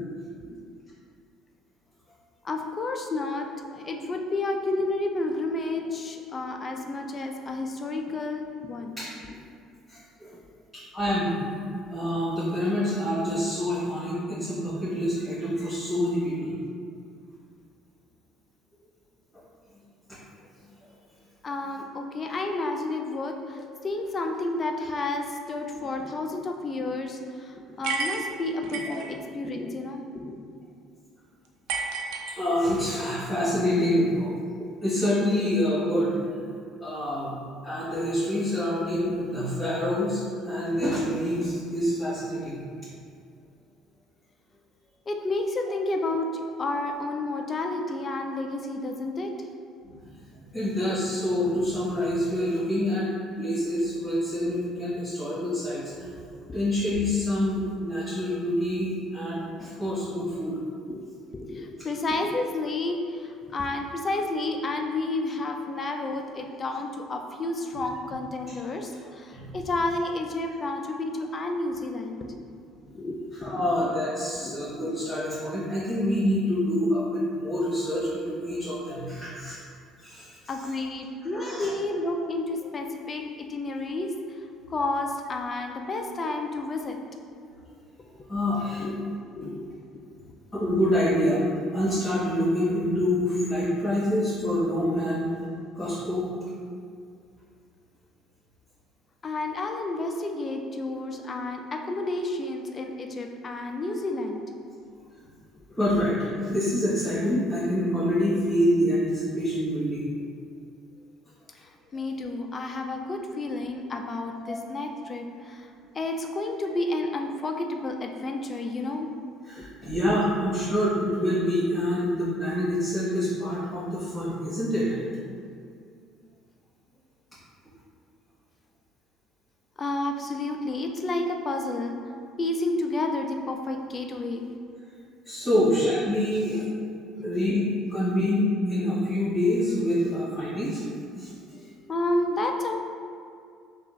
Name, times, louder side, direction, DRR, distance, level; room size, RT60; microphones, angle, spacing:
voice 1, 2.4-9.0 10.3-10.4 21.4-30.4 45.1-49.5 56.5-56.6 60.9-61.0 61.3-72.3 72.9-73.2 73.4-73.7 74.4-74.6 80.5-84.1 84.4-84.5 84.7-87.0 88.8-89.0 89.3-89.6 89.9-90.0 99.2-104.4 105.7-106.1 111.5-115.7 115.9-119.1 119.6-119.7 129.8-134.5 135.5-135.8 136.3-136.4 138.2-138.3 141.9-142.8, left 2 dB, 30° left, 4 dB, 0.4 m, -31 dB
voice 2, 9.9-10.3 10.7-11.4 11.9-16.6 32.4-34.3 34.6-36.2 36.8-37.4 37.6-42.6 49.9-50.1 50.5-53.1 53.4-56.1 56.5-60.6 69.3-69.6 73.3-79.6 80.0-80.3 81.3-81.7 88.3-88.8 90.5-91.4 91.7-96.2 105.7-110.0 114.5-114.6 119.4-125.0 135.2-136.6 137.2-140.8 141.2-141.7, left 1 dB, 15° left, -12 dB, 1.5 m, -26 dB
sound 1, 27.8-29.1 31.7-32.8, right 4 dB, 60° right, 0.4 m, -31 dB
3.5 x 2.3 x 4.1 m, 2.3 s
figure-of-eight pair, 55°, 0 cm